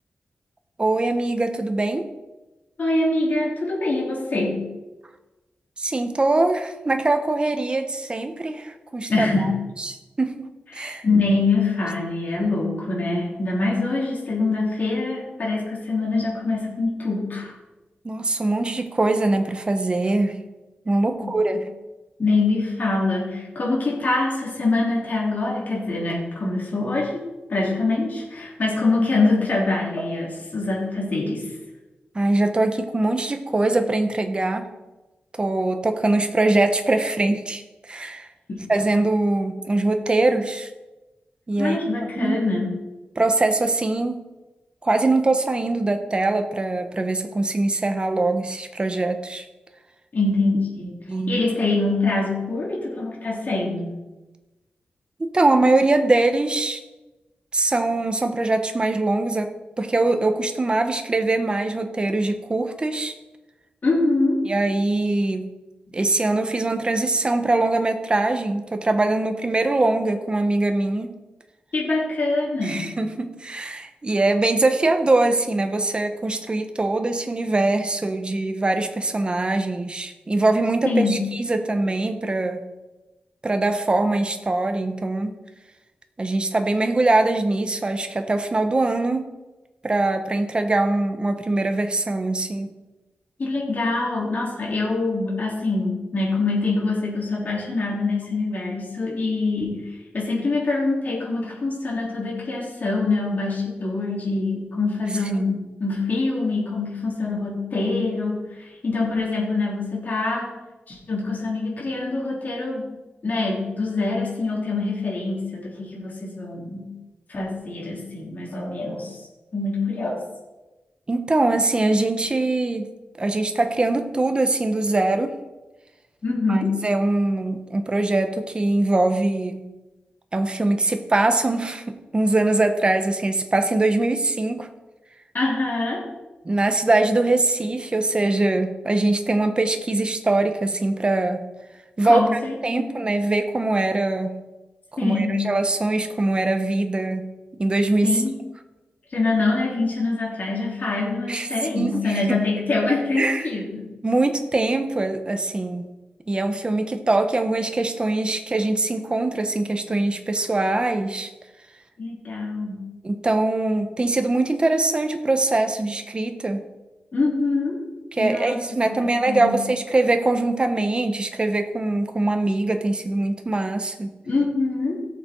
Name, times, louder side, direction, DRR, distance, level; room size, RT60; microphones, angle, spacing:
voice 1, 0.8-2.1 5.8-9.5 9.8-10.5 10.7-11.1 18.0-20.4 20.9-21.7 32.1-34.7 35.3-38.3 38.7-40.7 41.5-41.8 42.2-42.4 43.2-44.2 44.8-49.5 51.1-51.4 55.2-56.8 57.5-63.1 64.4-65.5 65.9-71.2 72.6-82.6 83.4-85.4 86.2-89.3 89.8-92.7 121.1-122.9 123.2-125.3 126.5-129.7 130.3-134.7 136.4-141.5 142.0-144.4 145.0-147.3 147.6-148.2 151.3-151.5 151.8-152.4 153.2-153.5 154.0-155.9 156.3-161.3 163.0-166.6 168.2-174.2, right 2 dB, 30° right, 7 dB, 1.1 m, -22 dB
voice 2, 2.8-4.6 9.1-9.5 10.7-17.5 21.1-21.3 22.2-31.5 38.5-38.6 41.6-42.7 50.1-50.9 51.3-53.9 63.8-64.5 71.7-72.8 80.9-81.2 93.4-110.5 110.9-112.9 113.2-116.9 117.3-119.2 119.5-120.2 126.2-126.8 135.3-136.1 142.1-143.0 145.0-145.4 148.0-148.3 149.1-153.9 162.0-162.8 167.1-167.8 168.2-168.6 168.9-169.6 174.2-175.0, left 3 dB, 55° left, -4 dB, 3.5 m, -24 dB
16.5 x 7.1 x 4.6 m, 1.1 s
wide cardioid pair, 120°, 4 cm